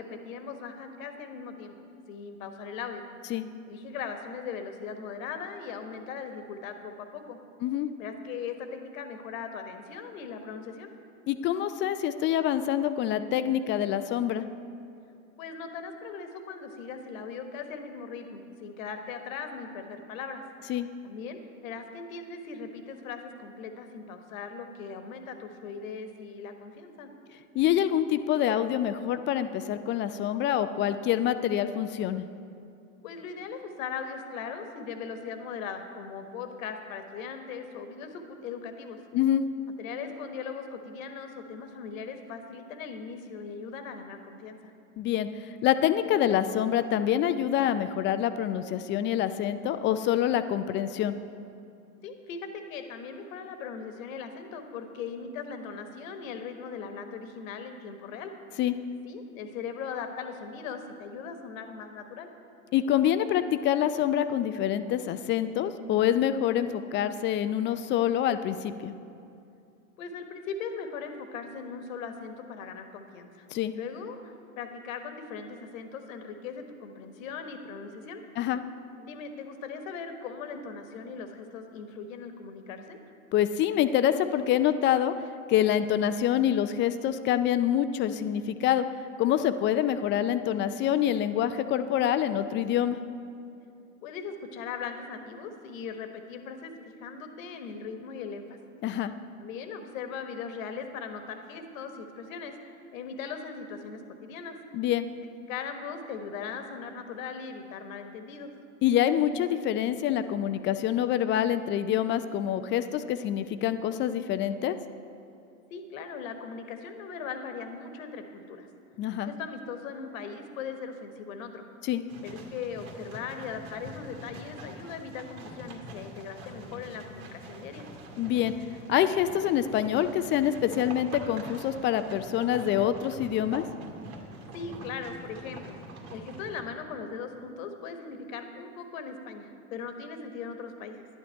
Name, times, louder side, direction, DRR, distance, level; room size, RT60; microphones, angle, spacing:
voice 1, 0.0-3.0 3.7-7.4 8.0-10.9 15.4-20.4 21.0-27.1 33.0-39.0 39.8-44.6 52.0-58.3 59.0-62.3 70.0-73.5 73.7-78.2 79.0-83.0 94.0-98.6 99.4-102.5 102.9-104.6 105.5-108.5 115.7-118.7 119.2-121.7 122.2-127.9 134.5-135.8 136.1-141.0, left 5 dB, 65° left, 7 dB, 1.4 m, -39 dB
voice 2, 7.6-7.9 11.3-14.5 20.7-20.9 27.5-32.3 39.1-39.4 45.0-45.3 45.6-51.2 58.6-58.7 62.7-68.9 73.5-73.7 78.4-78.6 83.3-85.1 85.5-88.8 89.2-93.0 98.8-99.1 104.7-105.1 108.8-114.8 119.0-119.3 121.8-122.0 128.2-128.5 128.9-133.6, left 10 dB, 30° left, 11 dB, 0.4 m, -26 dB
sound 1, 122.1-136.6, right 1 dB, 75° right, 2.3 m, -45 dB
11.5 x 11.0 x 4.5 m, 2.6 s
hypercardioid pair, 90°, 42 cm